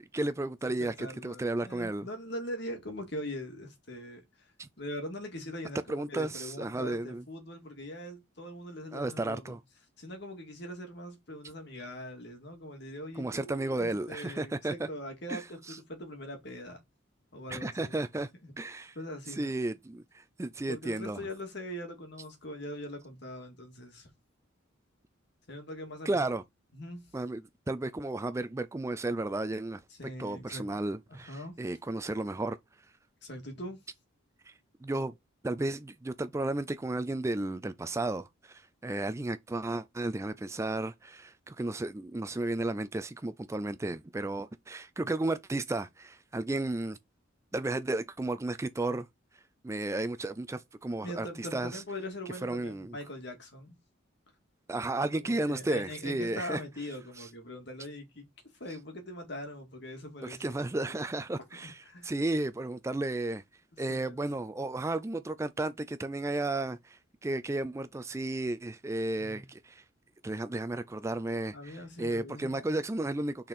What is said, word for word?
¿Qué le preguntarías? ¿Qué, qué te pensando. gustaría hablar con Eh, él? no, no le diría como que, oye, este, de verdad no le quisiera llenar Hasta como que de preguntas, ajá, preguntas de, de de- fútbol, porque ya todo el mundo le hace ah, lo de estar mismo, harto. sino como que quisiera hacer más preguntas amigables, ¿no? Como le diría, oye, Como hacerte ¿cómo, amigo cómo de él. fue? Exacto, ¿a qué edad te fue, fue tu primera peda? O algo así. Cosas así, ¿no? Sí, sí Porque el resto ya entiendo. lo sé, ya lo conozco, ya, ya lo he contado, entonces sería un toque más amigable. Claro, Ujú. a ver, tal vez como vas a ver, ver cómo es él, ¿verdad? Ya en un Sí, aspecto exacto. personal, Ajá. eh, conocerlo mejor. Exacto. ¿Y tú? Yo, tal vez, yo, yo tal probablemente con alguien del, del pasado, eh, alguien actual, déjame pensar, creo que no sé, no se me viene a la mente así como puntualmente, pero creo que algún artista, alguien, tal vez de- como algún escritor, me, hay muchas, muchas como Mira, ta- ta- también artistas podría ser que bueno también fueron, Michael Jackson. ajá, alguien que ya no Porque esté, en, en qué sí, estaba metido, como que preguntarle, oye, ¿qué, qué fue? ¿Por qué te mataron? ¿Por qué porque te desapareciste? manda- Sí, preguntarle, Sí, eh, bueno, o ajá, algún otro cantante que también haya, que, que haya muerto así, sí. eh, que- deja- déjame recordarme, Había, sí, eh, había, porque sí. Michael Jackson no es el único que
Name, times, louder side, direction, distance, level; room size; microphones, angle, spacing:
voice 1, 0.1-2.1 4.6-4.7 5.9-7.2 8.9-9.6 13.2-14.9 15.3-15.8 17.5-18.3 18.6-19.0 19.3-21.2 26.0-26.4 27.1-29.8 30.2-32.6 34.5-34.6 34.8-35.1 35.4-47.0 47.5-49.1 49.6-51.8 52.4-53.0 54.7-56.6 57.2-57.3 60.2-63.4 63.8-69.8 70.2-73.5, right 2 dB, 15° right, 0.3 m, -33 dB
voice 2, 0.6-4.5 4.8-9.6 10.0-15.6 15.9-16.8 17.3-18.0 18.4-18.5 19.0-19.5 20.7-24.1 25.5-26.2 26.7-27.1 29.9-30.8 31.1-31.6 33.2-33.8 51.0-53.8 55.2-58.3 58.6-60.4 61.6-62.1 63.9-64.2 69.2-69.5 71.5-72.7, left 1 dB, 55° left, 2.1 m, -42 dB
6.3 x 4.3 x 4.1 m
head